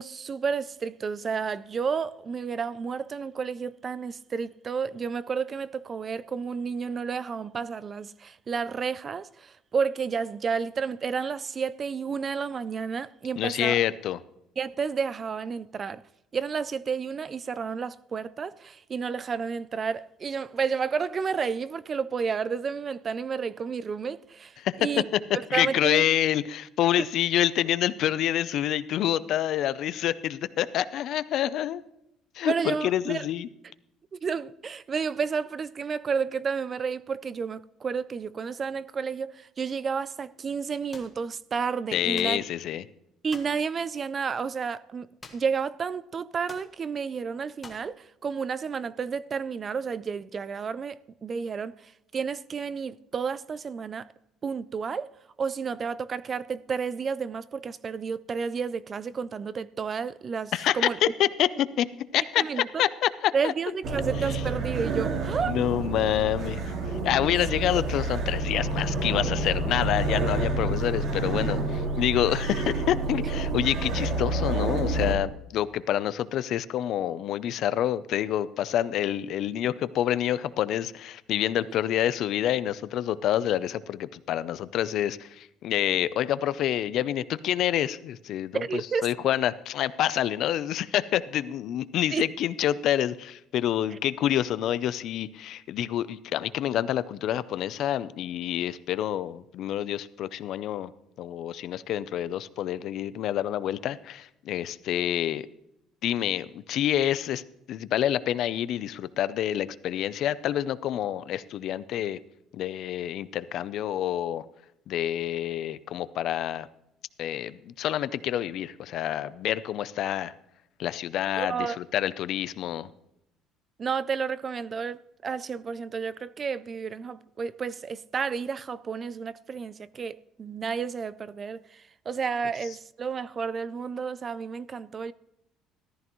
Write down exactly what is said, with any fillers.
súper estrictos, o sea, yo me hubiera muerto en un colegio tan estricto. Yo me acuerdo que me tocó ver cómo un niño no lo dejaban pasar las, las rejas porque ya, ya literalmente eran las siete y una de la mañana y No es empezaba cierto. y antes dejaban entrar. Y eran las siete y una y cerraron las puertas y no dejaron entrar. Y yo, pues yo me acuerdo que me reí porque lo podía ver desde mi ventana y me reí con mi roommate. Y pues Qué claramente cruel. Pobrecillo, él teniendo el peor día de su vida y tú botada de la risa. pero ¿Por qué yo eres me, así? no, me dio pesar, pero es que me acuerdo que también me reí porque yo me acuerdo que yo cuando estaba en el colegio, yo llegaba hasta quince minutos tarde y Sí, nadie, sí, sí. y nadie me decía nada. O sea, m- llegaba tanto tarde que me dijeron al final, como una semana antes de terminar, o sea, ya, ya graduarme, me dijeron, tienes que venir toda esta semana puntual. O si no, te va a tocar quedarte tres días de más porque has perdido tres días de clase contándote todas las, como veinte minutos, tres días de clase te has perdido. Y yo, No mames. Ah, hubieras llegado, tú son tres días más que ibas a hacer nada, ya no había profesores, pero bueno, digo, oye, qué chistoso, ¿no? O sea, lo que para nosotros es como muy bizarro, te digo, pasan el, el niño, que pobre niño japonés viviendo el peor día de su vida y nosotros dotados de la risa porque pues para nosotros es, eh, oiga, profe, ya vine, ¿tú quién eres? Este, no, pues soy Juana. "Ay, pásale, ¿no? Ni sé quién chota eres, pero qué curioso, ¿no? Ellos sí. Digo, y a mí que me encanta la cultura japonesa y espero, primero Dios, el próximo año, o si no es que dentro de dos, poder irme a dar una vuelta. Este, dime, si es, es- vale la pena ir y disfrutar de la experiencia, tal vez no como estudiante de intercambio o de como para eh, solamente quiero vivir, o sea, ver cómo está la ciudad, no, disfrutar el turismo. no te lo recomiendo al cien por ciento. Yo creo que vivir en Japón, pues estar, ir a Japón es una experiencia que nadie se debe perder. O sea, es lo mejor del mundo. O sea, a mí me encantó.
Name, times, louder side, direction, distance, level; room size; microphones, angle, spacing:
voice 1, 0.0-13.8 14.6-16.0 16.3-25.1 25.5-26.0 32.4-33.2 34.1-42.4 43.2-54.1 54.4-55.1 55.4-61.0 62.4-62.8 63.3-65.6 88.5-89.1 92.1-92.3 121.4-121.8 123.8-135.1, right 6 dB, 25° right, 0.3 m, -31 dB
voice 2, 13.4-14.2 24.6-25.2 25.5-31.8 32.3-33.5 41.9-42.8 60.5-61.9 62.1-63.5 65.5-66.7 67.0-100.9 101.2-105.5 106.0-107.4 107.7-112.2 112.5-114.4 114.9-116.7 117.2-120.3 120.8-122.9, left 11 dB, 50° left, 0.5 m, -27 dB
sound 1, 40.9-41.2 42.2-42.4 43.3-43.6 45.2-45.6 45.9-46.0 46.5-46.7 47.6-47.9, left 3 dB, 15° left, 1.4 m, -47 dB
sound 2, 63.8-75.2, right 2 dB, 45° right, 2.1 m, -28 dB
14.0 x 13.5 x 3.0 m
cardioid pair, 180°, 0 cm